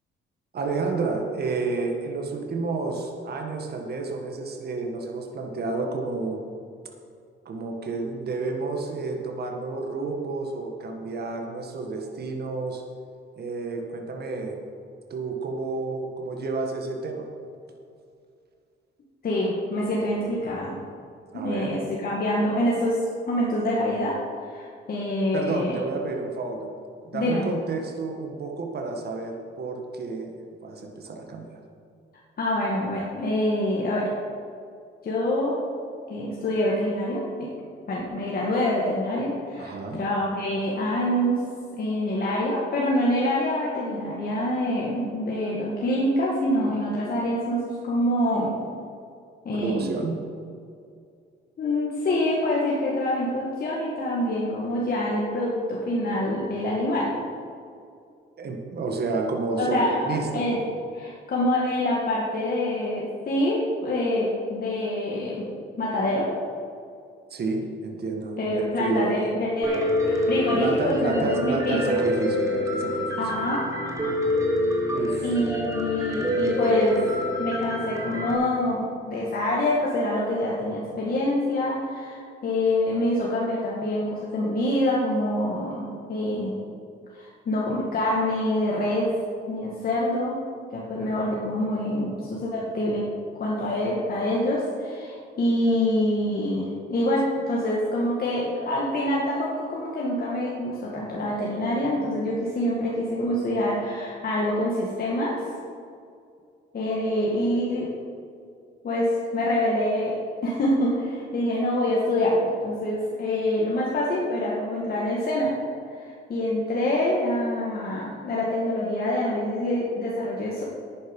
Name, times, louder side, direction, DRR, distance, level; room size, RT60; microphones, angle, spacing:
voice 1, 0.5-6.4 7.5-12.8 13.4-14.6 15.1-17.3 21.3-21.8 25.3-26.7 27.0-30.3 30.6-31.5 39.6-40.0 49.5-50.2 58.4-60.5 67.3-69.3 70.6-73.2 74.9-75.3, right 3 dB, 55° right, 3 dB, 1.8 m, -30 dB
voice 2, 19.2-20.7 21.3-23.0 23.3-24.1 24.4-25.8 27.1-27.4 32.4-34.1 35.0-35.6 36.1-37.5 37.9-41.4 41.8-48.5 49.4-49.9 51.6-57.1 59.6-60.6 60.9-65.4 65.8-66.3 68.4-72.0 73.2-73.6 74.9-75.0 75.2-77.0 77.4-86.5 87.1-89.1 89.5-90.4 90.7-93.1 93.4-105.5 106.7-107.9 108.8-110.2 110.4-115.5 115.9-120.6, left 1 dB, 50° left, -5 dB, 2.1 m, -26 dB
Piano, 69.6-78.4, left 1 dB, 15° right, 2.3 m, -27 dB
10.5 x 9.7 x 5.5 m, 2.4 s
cardioid pair, 90°, 20 cm